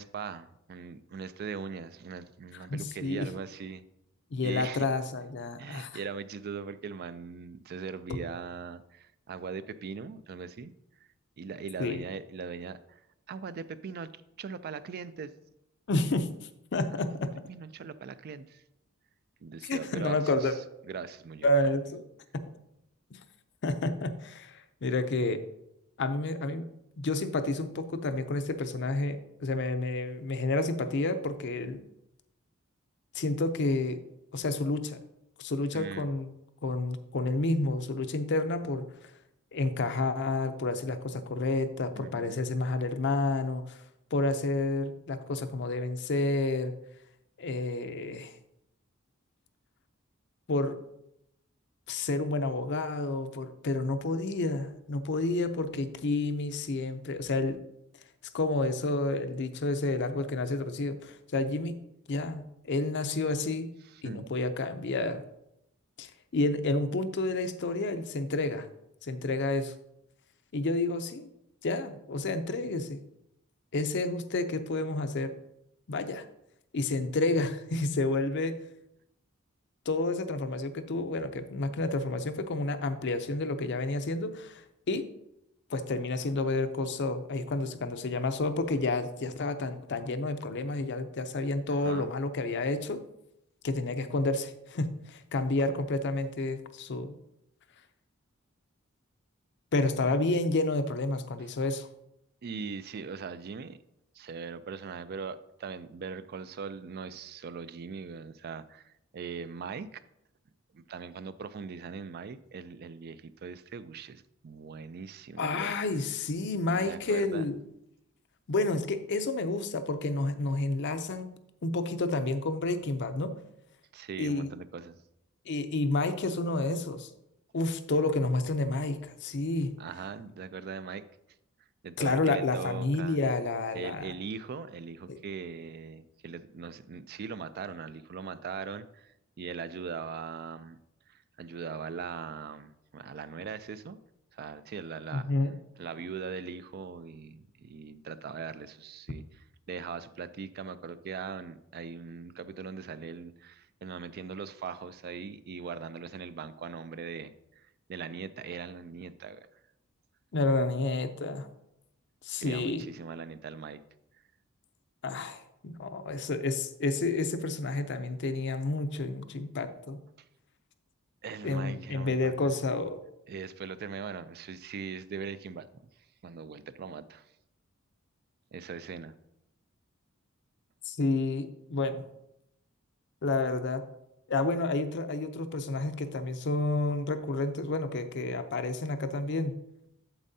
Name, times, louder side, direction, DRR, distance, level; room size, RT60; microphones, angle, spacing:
voice 1, 0.0-3.8 4.4-4.8 5.6-10.7 11.4-13.0 13.3-14.1 14.4-15.3 17.0-17.2 17.5-18.6 19.4-20.5 20.9-21.5 35.7-36.1 41.9-42.4 63.9-64.3 91.7-92.1 102.4-103.8 104.1-110.0 110.7-115.7 116.7-117.4 123.9-125.0 129.8-131.0 131.8-133.2 133.7-140.8 141.1-144.0 144.3-145.3 145.8-157.3 157.9-159.5 162.4-163.8 171.2-172.3 173.3-175.8 176.2-177.3 178.5-179.1, right 5 dB, 50° right, 15 dB, 0.4 m, -40 dB
voice 2, 2.7-3.3 4.3-5.9 11.8-12.0 15.9-16.3 16.7-17.3 19.7-20.5 21.4-22.0 22.3-22.4 23.6-25.4 26.0-26.7 27.0-31.8 33.1-34.0 34.3-35.0 35.4-36.3 36.6-38.8 39.5-43.8 44.1-46.7 47.4-48.3 50.5-50.8 51.9-57.6 58.3-61.8 62.1-63.7 64.0-65.2 66.0-68.7 69.0-69.7 70.5-71.3 71.6-73.0 73.7-75.3 75.9-76.2 76.7-78.6 79.9-85.1 85.7-93.0 93.6-97.2 99.7-101.9 115.4-117.6 118.5-121.3 121.6-123.3 124.2-124.5 125.5-127.1 127.5-129.7 132.0-134.1 135.1-135.2 145.1-145.6 160.3-161.5 162.2-162.9 165.0-170.0 171.4-173.0 180.9-182.0 183.2-183.8 184.3-189.5, left 2 dB, 55° left, 10 dB, 0.6 m, -30 dB
8.7 x 7.3 x 2.7 m, 0.82 s
head